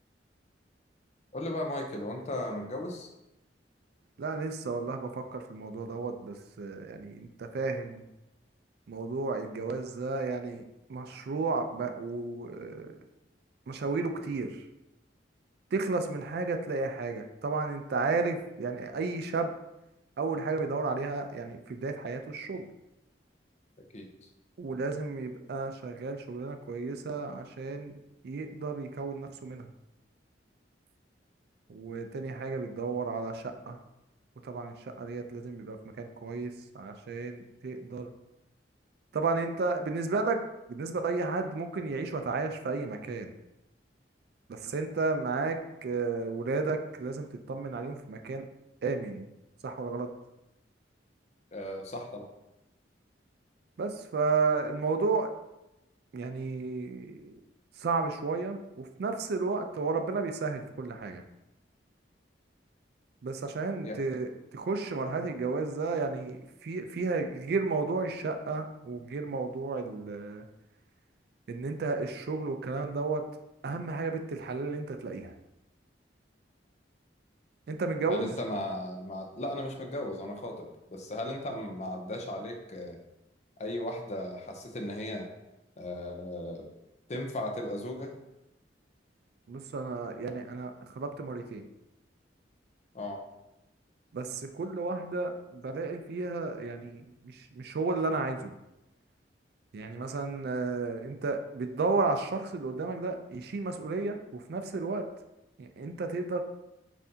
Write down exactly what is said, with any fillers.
قول لي بقى مايكل، وانت متجوز؟ لا، لسه والله بفكر في الموضوع دوت بس آه، يعني انت فاهم. موضوع الجواز ده يعني مشروع بقى ومشاويره كتير. تخلص من حاجة تلاقي حاجة. طبعا انت عارف يعني اي شاب اول حاجة بيدور عليها يعني في بداية حياته الشغل. اكيد. ولازم يبقى شغال شغلانة كويسة عشان يقدر يكون نفسه منها. وتاني حاجة بتدور على شقة. وطبعا الشقة ديت لازم يبقى في مكان كويس عشان تقدر. طبعا انت بالنسبة لك بالنسبة لأي حد ممكن يعيش ويتعايش في أي مكان. بس انت معاك آه، ولادك لازم تطمن عليهم في مكان آمن. صح ولا غلط؟ آه، صح طبعا. بس فالموضوع يعني صعب شوية وفي نفس الوقت هو ربنا بيسهل في كل حاجة. بس عشان يعني ت- تخش مرحلة الجواز ده يعني في فيها غير موضوع الشقة وغير موضوع ال- ان انت الشغل والكلام دوت اهم حاجة بنت الحلال اللي انت تلاقيها. انت انت لسه متجوز؟ ما ما لا، انا مش متجوز، انا خاطب. بس هل انت ما عداش عليك آه، اي واحده حسيت ان هي آه، تنفع تبقى زوجة؟ بص انا يعني انا خطبت مرتين. اه. بس كل واحدة بلاقي فيها يعني مش مش هو اللي انا عايزه. يعني مثلا آه، انت بتدور على الشخص اللي قدامك ده يشيل مسؤولية وفي نفس الوقت يعني انت تقدر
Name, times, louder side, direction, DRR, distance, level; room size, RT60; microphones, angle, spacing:
voice 1, 1.3-3.1 23.9-24.1 51.5-52.3 63.8-64.0 78.1-83.0 83.6-85.3 85.8-86.7 87.1-88.1 92.9-93.2, left 1 dB, 40° left, 2 dB, 0.6 m, -36 dB
voice 2, 4.2-8.0 8.9-10.6 10.9-13.0 13.7-14.6 15.7-19.5 20.2-22.7 24.6-27.9 28.2-29.7 31.7-33.8 34.4-38.1 39.1-40.4 40.7-43.3 44.5-48.4 48.8-49.3 49.6-50.1 53.8-55.3 56.1-57.4 57.8-61.2 63.2-70.4 71.5-73.3 73.6-75.3 77.7-78.3 89.5-91.6 94.1-98.5 99.7-105.1 105.6-106.4, right 3 dB, 60° right, 6 dB, 0.4 m, -33 dB
5.5 x 2.5 x 2.7 m, 0.92 s
head